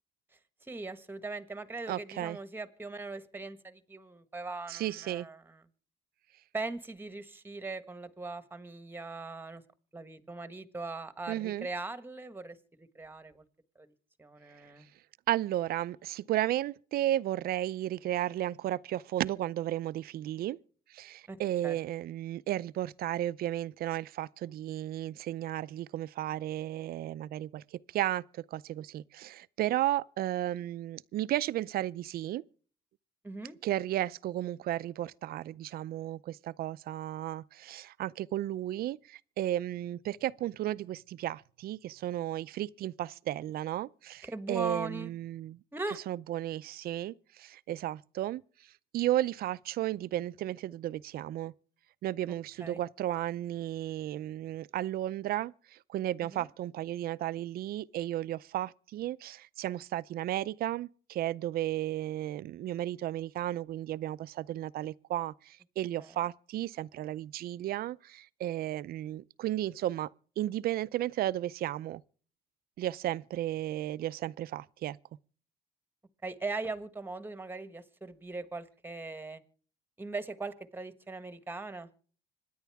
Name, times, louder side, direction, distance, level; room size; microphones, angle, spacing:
voice 1, 0.6-5.6 6.5-9.6 9.9-13.4 13.8-13.9 14.2-14.9 21.3-21.8 33.2-33.6 44.2-45.1 45.7-46.0 52.6-52.8 56.2-56.5 66.0-66.2 76.2-79.4 80.0-81.9, right 3 dB, 10° right, 1.5 m, -40 dB
voice 2, 1.9-2.4 4.7-5.3 11.3-11.7 15.3-20.6 20.9-27.6 27.9-28.2 28.5-32.4 33.6-45.6 46.1-48.4 48.9-51.5 52.0-55.5 55.9-70.1 70.4-72.0 72.8-75.0, right 13 dB, 65° right, 0.6 m, -34 dB
26.0 x 10.5 x 3.5 m
cardioid pair, 110°, 17 cm